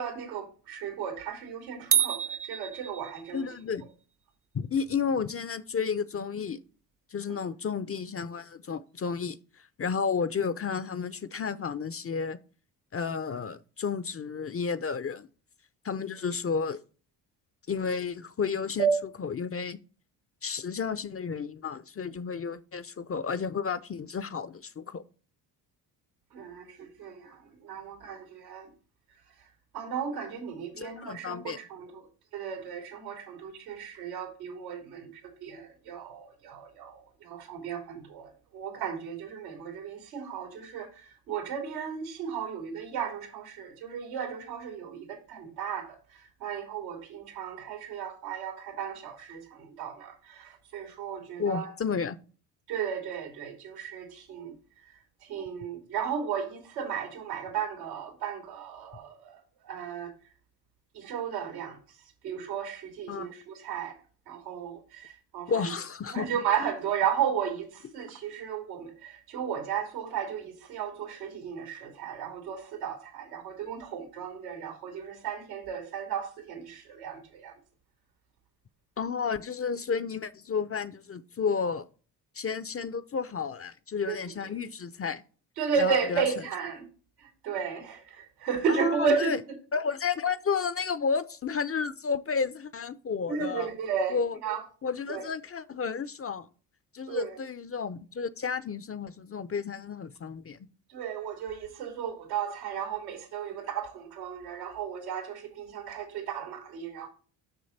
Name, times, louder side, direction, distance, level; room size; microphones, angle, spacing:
voice 1, 0.0-3.5 18.8-19.0 26.3-28.7 29.7-32.0 32.3-51.7 52.7-54.5 55.2-60.1 60.9-61.8 62.2-64.0 64.3-65.7 66.1-77.5 84.1-84.2 85.6-86.8 87.4-89.3 93.3-94.6 95.1-95.2 97.1-97.4 100.9-107.1, right 7 dB, 85° right, 2.9 m, -34 dB
sound 1, 1.9-3.5, right 9 dB, 30° right, 0.5 m, -28 dB
voice 2, 3.3-3.9 4.5-6.6 7.1-9.4 9.8-12.4 12.9-15.3 15.8-16.8 17.7-18.9 19.2-19.8 20.4-25.0 30.8-31.6 51.4-52.2 63.1-63.3 65.5-66.4 79.0-81.8 82.4-85.2 85.8-86.3 88.7-89.4 89.7-93.7 94.1-94.4 94.8-96.5 96.9-100.6, left 6 dB, 30° left, 0.6 m, -32 dB
6.9 x 6.3 x 4.2 m
hypercardioid pair, 55°, 48 cm